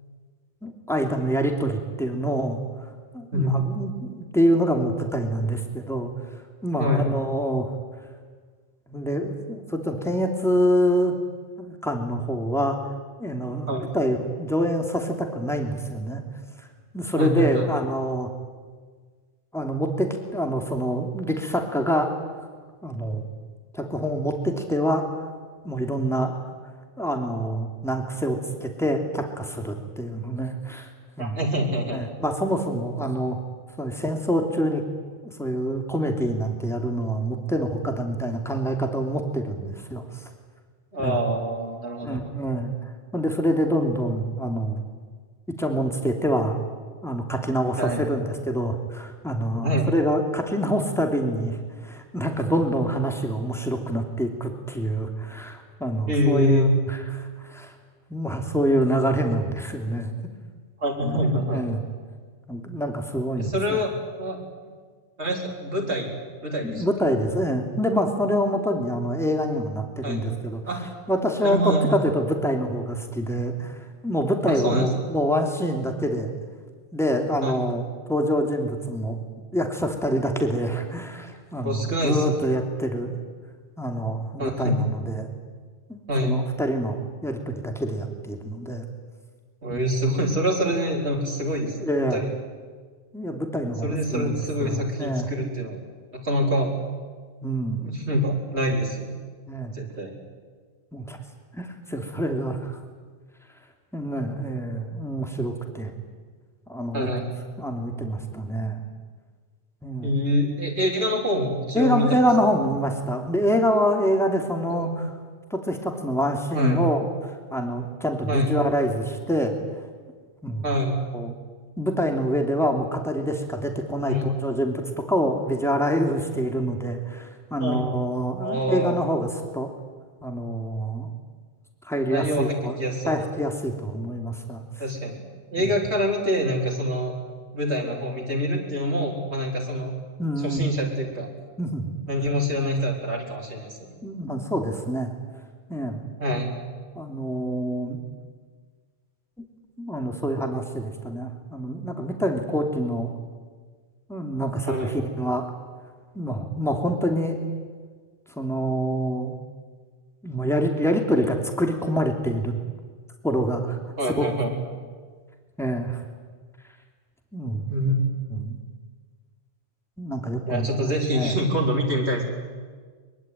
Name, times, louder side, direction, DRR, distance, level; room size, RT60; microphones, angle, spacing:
voice 1, 0.6-2.6 3.1-6.1 6.6-7.7 8.9-11.1 11.6-12.8 13.2-16.2 16.9-18.3 19.5-22.1 22.8-23.3 23.7-25.0 25.6-26.4 27.0-30.9 31.2-31.4 31.9-33.4 33.8-34.8 35.2-40.2 41.0-41.2 42.0-42.7 43.1-44.8 45.6-46.6 47.0-51.6 51.8-57.7 58.1-60.1 61.0-61.2 61.5-61.8 62.5-63.8 66.6-70.6 71.1-76.3 76.9-79.2 79.5-83.2 83.8-85.3 85.9-88.8 91.8-92.2 93.1-95.3 97.4-97.9 99.5-99.7 100.9-101.2 101.5-102.8 103.9-105.9 106.7-107.1 107.6-108.8 109.8-110.1 111.7-115.1 115.5-119.6 120.4-120.7 121.1-121.3 121.8-129.3 129.5-129.7 130.2-131.1 131.8-132.7 133.1-134.6 135.6-135.7 140.2-140.6 141.6-142.0 144.0-145.1 145.7-146.0 146.9-148.0 149.8-153.1 154.1-155.5 156.1-157.4 158.4-159.3 160.2-162.5 163.2-163.8 164.2-164.3 165.6-166.0 167.3-167.7 168.3-168.6 170.0-170.7 171.1-171.4, equal, ahead, 3 dB, 2.9 m, -26 dB
voice 2, 6.8-7.1 13.7-13.9 17.2-17.7 31.2-32.0 40.9-42.3 47.8-48.1 49.6-49.9 56.1-56.7 60.8-61.6 63.4-63.9 64.2-64.4 65.2-66.1 66.4-66.8 70.0-70.2 70.7-70.8 71.4-72.0 74.5-75.1 77.4-77.6 81.6-82.5 84.4-84.8 86.1-86.4 89.6-92.3 93.8-95.8 96.1-96.7 97.8-99.2 99.7-100.1 106.9-107.3 110.0-112.2 114.7-115.0 116.5-116.8 118.3-118.5 120.6-121.0 124.0-124.3 127.6-127.8 128.4-129.0 132.1-133.3 134.8-135.2 135.5-137.1 137.5-139.9 140.4-141.3 142.1-143.8 146.2-146.5 154.7-155.0 164.0-164.5 167.7-168.0 170.5-172.2, equal, 60° right, 0 dB, 4.4 m, -25 dB
23.5 x 23.0 x 9.4 m, 1.5 s
omnidirectional pair, 1.3 m